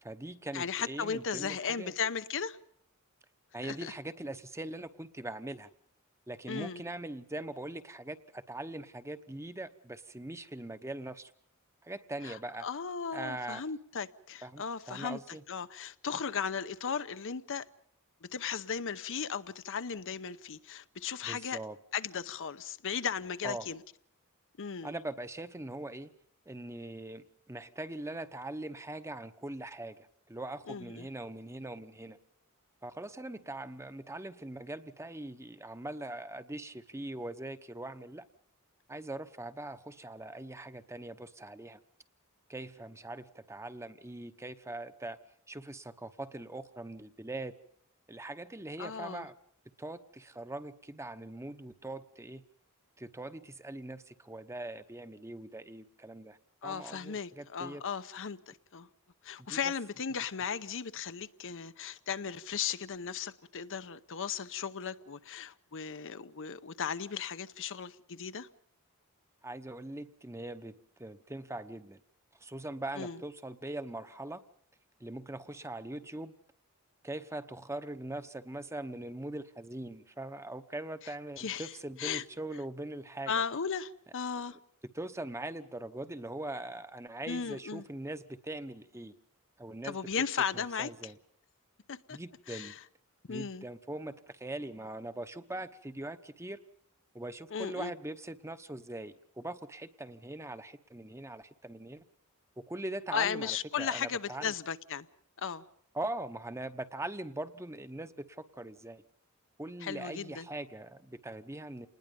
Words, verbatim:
فدي يعني كانت حتى إيه من وأنت ضمن زهقان الحاجات. بتعمل كده؟ هي دي الحاجات الأساسية اللي أنا كنت باعملها، لكن إمم. ممكن أعمل زي ما باقول لِك حاجات أتعلّم حاجات جديدة بس مش في المجال نفسه، حاجات تانية بقى آه، آآ فهمتك، فاهمة آه، فاهمة قصدي؟ فهمتك آه، تخرج عن الإطار اللي أنت بتبحث دايمًا فيه أو بتتعلم دايمًا فيه، بتشوف حاجة بالضبط. أجدد خالص، بعيدة عن مجالك آه. يمكن. إمم. أنا بابقى شايف إن هو إيه، إني محتاج اللي أنا أتعلّم حاجة عن كل حاجة، اللي هو آخُد من اهم. هنا ومن هنا ومن هنا، فخلاص أنا متع متعلّم في المجال بتاعي عمّال أدِش فيه وأذاكر وأعمل، لأ، عايز أرفّه بقى أخُش على أي حاجة تانية أبُص عليها، كيف مش عارف تتعلّم إيه، كيف ت شوف الثقافات الأخرى من البلاد، الحاجات اللي هي آه. فاهمة، بتقعد تخرّجِك كده عن الmood وتقعد ت إيه، ت تقعدي تسألي نَفْسِك هو ده بيعمل إيه وده إيه والكلام ده، آه، فاهمة قصدي فاهماك، الحاجات آه، ديّة؟ آه، فهمتك، آه، آه، دي وفعلًا بس دي بتنجح معاك دي بتخلّيك آه، تعمل refresh كده لنفسك وتقدر تواصل شغلك و و و وتعليم الحاجات في شغلك الجديدة؟ عايز أقول لِك إن هي بت بتنفع جدًا، خصوصًا بقى أنا إمم. بتوصل بيّا لمرحلة اللي ممكن أخُش على اليوتيوب كيف تخرّج نَفْسك مثلًا من الmood الحزين فاهمة، أو كيف تعمل ياه! تفصل بين الشغل وبين الحاجة، معقولة! أ آه. بتوصل معايا للدرجة دي اللي هو أنا عايز إمم، إمم. أشوف الناس بتعمل إيه، أو طب الناس وبينفع بتبسط ده نَفْسها معاك؟ إزاي. جدًا، إمم. جدًا فوق ما تتخيلي، ما أنا باشوف بقى فيديوهات كتير، وباشوف إمم، كل إمم. واحد بيبسط نَفْسه إزاي، وباخد حتّة من هنا، على حتّة من هنا، على حتّة من هنا، وكل ده آه، يعني تعلُّم على مش فكرة، كل أنا حاجة باتعلّم. بتناسبك يعني. آه. آه، ما هو أنا باتعلّم برضه ن الناس بتفكّر إزاي، كل حلو أي جدًا. حاجة بتاخديها من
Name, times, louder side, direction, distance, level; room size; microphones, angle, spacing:
voice 1, 0.0-1.9 3.5-5.7 6.3-11.3 11.8-12.7 13.1-13.6 14.4-15.4 21.2-21.8 23.4-23.7 24.8-26.1 26.5-32.2 32.8-38.2 38.9-41.8 42.5-45.2 45.5-47.5 48.1-49.3 49.8-52.4 53.0-56.4 56.6-57.8 59.4-59.7 69.4-72.0 72.4-74.4 75.0-76.3 77.0-83.4 84.9-89.1 89.6-90.0 90.5-91.2 92.1-92.8 93.3-96.6 97.1-102.0 102.6-104.5 105.9-109.0 109.6-111.9, right 1 dB, 15° right, 0.9 m, -41 dB
voice 2, 0.5-2.6 3.6-3.9 6.5-6.8 12.2-17.7 18.2-21.6 21.9-23.8 24.6-25.0 30.7-31.1 48.8-49.3 56.6-58.9 59.2-68.5 73.0-73.2 81.4-81.7 82.0-82.2 83.3-84.6 87.3-87.8 89.8-91.1 91.9-92.2 92.5-92.7 93.3-93.7 97.5-97.9 103.1-105.1 105.4-105.6 109.8-110.5, left 6 dB, 60° left, 0.8 m, -36 dB
28.0 x 20.0 x 5.3 m
head